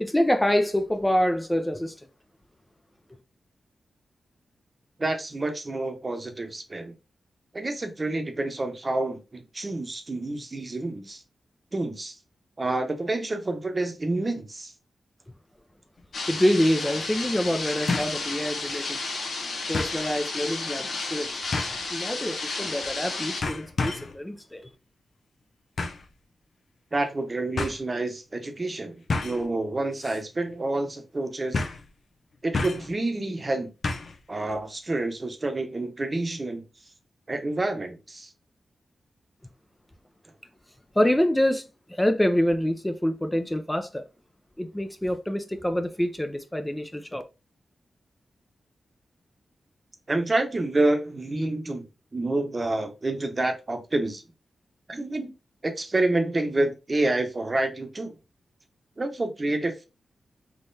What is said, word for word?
It's like a high superpowered research assistant. That's much more positive spin. I guess it really depends on how we choose to use these rules, tools. Uh, the potential for good is immense. It really is. I was thinking about when I saw that A I generated personalized learning plan for students. Imagine a system that adapts each student's pace and learning style. That would revolutionize education. No more one size fits all approaches. It could really help uh, students who struggle in traditional uh, environments. Or even just help everyone reach their full potential faster. It makes me optimistic about the future despite the initial shock. I'm trying to learn, lean to move uh, into that optimism. I've been experimenting with A I for writing too, not for creative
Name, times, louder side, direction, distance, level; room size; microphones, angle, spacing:
voice 1, 0.0-1.9 16.3-19.0 19.7-21.3 21.9-24.6 41.0-41.6 41.9-44.0 44.6-47.2, equal, 10° left, 0.4 m, -26 dB
voice 2, 5.0-6.9 7.5-11.2 11.7-12.2 12.6-14.7 26.9-31.6 32.4-33.7 34.3-36.6 37.3-38.3 50.1-51.8 52.1-54.2 54.9-55.3 55.6-58.1 59.0-59.9, right 2 dB, 35° right, 0.8 m, -28 dB
table bang, 16.0-16.1 17.9-18.2 18.7-18.8 19.7-20.0 21.5-21.9 22.8-23.1 23.4-24.2 25.8-26.1 27.1-27.2 27.6-27.8 29.1-29.5 29.9-30.2 30.5-30.6 31.5-31.9 32.5-32.9 33.8-34.2 34.5-34.6, left 3 dB, 65° left, 0.7 m, -30 dB
sound 1, 16.1-23.4, left 3 dB, 80° left, 1.1 m, -32 dB
3.7 x 3.1 x 2.6 m
cardioid pair, 65°, 0 cm